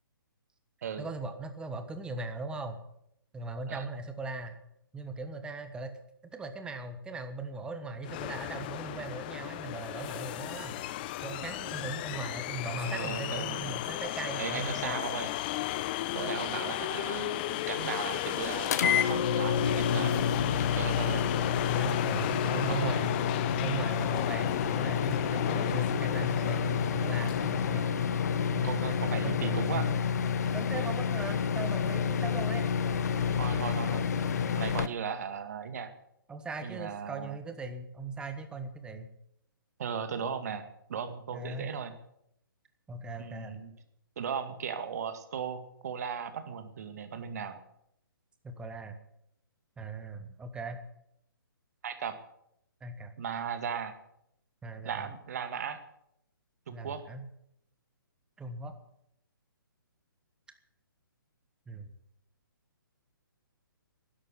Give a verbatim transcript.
Nó có Ừ. cái vỏ, nó có cái vỏ cứng nhiều màu đúng không, mà bên trong nó À. lại sô cô la. Nhưng mà kiểu người ta gọi là, tức là cái màu cái màu bên vỏ bên ngoài với sô cô la ở trong nó liên quan được với nhau ấy, mình gọi là đổi màu của nó đó. Thì ăn cắn ăn hưởng bên ngoài đổi màu sắc mình sẽ tưởng màu sắc trái cây Hay hay là sao không ơi, bữa nào ông bảo là cắt tao là kiểu là một cái loại gì hết. bên bên ngoài bên ngoài là màu vàng là có cái sự khác là là con con này đồng tiền cũng quá. Đúng thế không mất hả? Tao đồng ý tao luôn ấy. Thôi thôi thôi thôi, này coi như là ấy nha, Ông sai coi như chứ là coi như cái gì, ông sai chứ coi như cái gì. ờ, tôi đố ông nè, đố ông câu dễ dễ À, thôi. ok ok. Ừm, tôi đố ông kẹo sô cô la bắt nguồn từ nền văn minh nào? Sô cô la. À, ok. Ai Cập, Ai Cập. Ma Ma La, già. La Mã, Trung La Quốc. Mã. Trung Quốc. Ừ.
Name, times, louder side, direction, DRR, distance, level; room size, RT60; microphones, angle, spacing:
voice 1, 1.0-2.8 3.3-4.6 4.9-6.0 6.3-10.8 11.2-15.0 16.2-16.3 21.7-23.1 23.6-27.9 28.5-29.9 30.5-32.7 36.3-39.1 41.3-41.7 42.9-43.6 48.4-49.0 49.8-50.8 52.8-53.1 54.6-55.1 56.7-57.2 58.4-58.7 61.7-61.9, right 3 dB, 5° right, 9 dB, 1.3 m, -39 dB
sound 1, 8.0-27.9, left 15 dB, 25° left, 0.6 m, -35 dB
voice 2, 12.8-13.6 14.4-15.3 16.1-20.3 20.8-21.3 22.5-22.9 28.6-29.9 33.4-34.1 34.6-35.9 36.6-37.4 39.8-42.0 43.2-43.7 44.2-47.6 51.8-52.2 53.2-54.0 54.8-55.8 56.7-57.0, right 7 dB, 45° right, 9 dB, 2.0 m, -37 dB
sound 2, 18.7-34.9, left 7 dB, 45° left, 1.0 m, -29 dB
12.0 x 11.0 x 9.7 m, 0.76 s
figure-of-eight pair, 130°, 12 cm